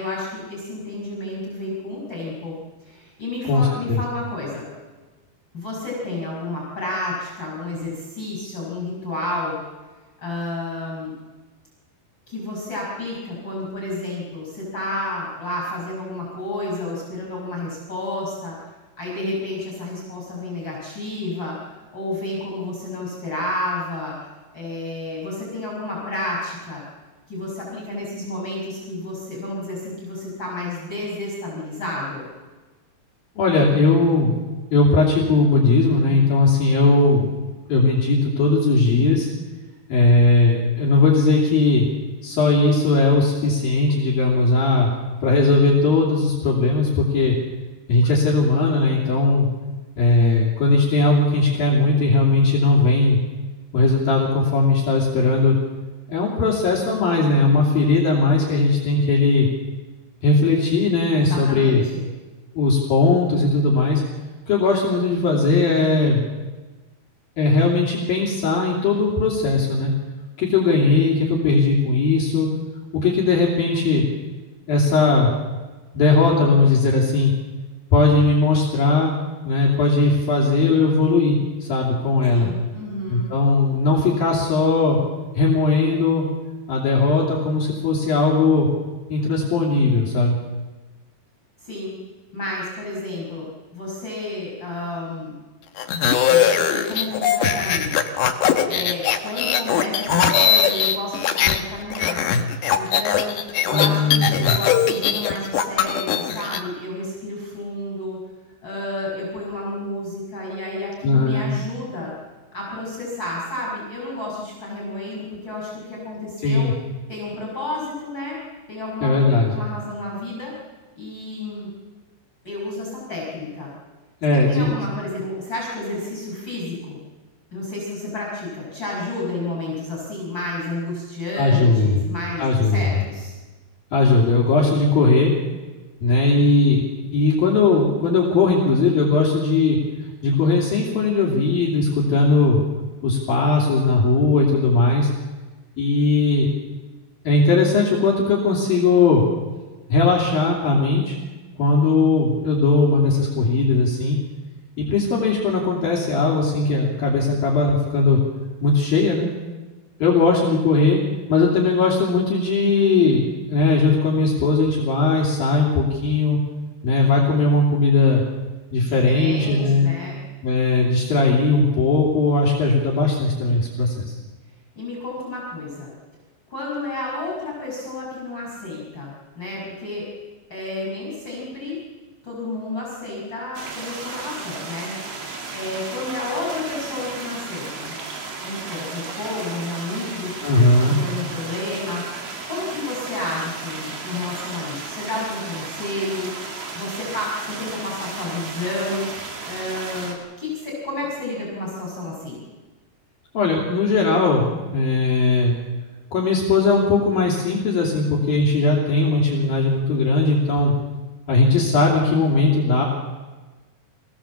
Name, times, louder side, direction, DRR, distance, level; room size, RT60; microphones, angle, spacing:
voice 1, 0.0-2.5 2.8-4.6 5.5-9.6 10.2-11.1 12.3-18.6 19.0-26.8 27.3-32.3 61.2-62.0 82.3-83.3 91.6-92.0 92.3-95.3 96.3-98.0 98.7-102.2 102.7-103.4 103.6-108.2 108.6-112.1 112.5-116.7 117.1-118.4 118.7-120.5 121.0-121.7 122.4-123.7 124.5-127.0 127.5-133.3 168.8-170.2 174.8-175.9 176.5-180.1 180.5-181.8 182.2-184.9 185.5-188.1 188.4-196.4 196.7-199.1 199.5-202.4, left 2 dB, 25° left, -3 dB, 6.1 m, -30 dB
voice 2, 3.5-4.0 33.4-34.3 34.7-37.3 37.7-39.3 39.9-41.9 42.2-44.9 45.2-47.4 47.9-49.5 50.0-53.2 53.7-55.6 56.1-59.5 60.2-61.8 62.5-64.0 64.5-66.2 67.4-69.9 70.4-72.5 72.9-74.1 74.7-75.3 75.9-77.3 77.9-79.1 79.4-82.5 83.1-85.0 85.3-86.3 86.7-88.7 89.1-90.4 103.7-104.6 111.0-111.5 116.4-116.7 119.0-119.5 124.2-124.8 131.4-132.0 132.4-132.9 133.9-135.3 136.0-136.8 137.1-139.8 140.2-142.6 143.0-145.1 145.8-146.5 147.2-149.2 149.9-151.2 151.6-154.2 154.8-158.2 158.6-159.3 160.0-161.0 161.3-166.4 166.8-168.2 168.7-169.9 170.4-174.1 190.4-191.0 203.3-205.6 206.1-210.7 211.3-212.8, left 3 dB, 60° left, -4 dB, 4.6 m, -18 dB
sound 1, 95.8-101.6 101.9-106.6, left 9 dB, 85° left, 3.5 m, -20 dB
sound 2, 183.5-200.1, right 4 dB, 65° right, 5.0 m, -34 dB
26.0 x 19.0 x 7.3 m, 1.3 s
omnidirectional pair, 4.8 m